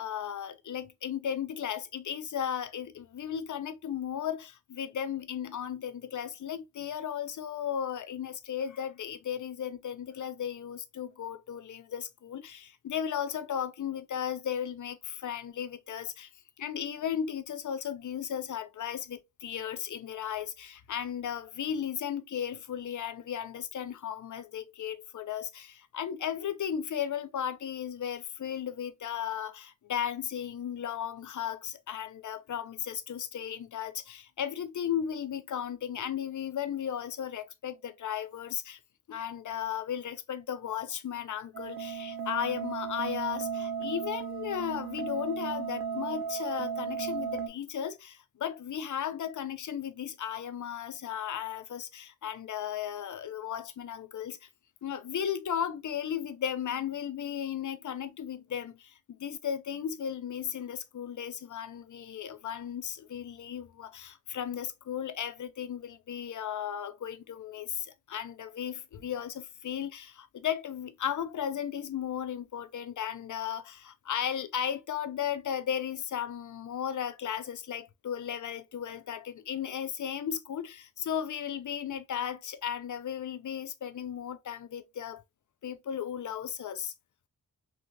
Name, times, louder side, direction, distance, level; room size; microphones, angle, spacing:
voice 1, 0.0-16.3 16.6-38.8 39.1-54.5 54.8-85.2 85.6-86.9, left 9 dB, 60° left, 0.5 m, -35 dB
sound 1, 41.5-47.5, right 7 dB, 90° right, 0.5 m, -35 dB
2.9 x 2.7 x 2.5 m
wide cardioid pair, 80°, 34 cm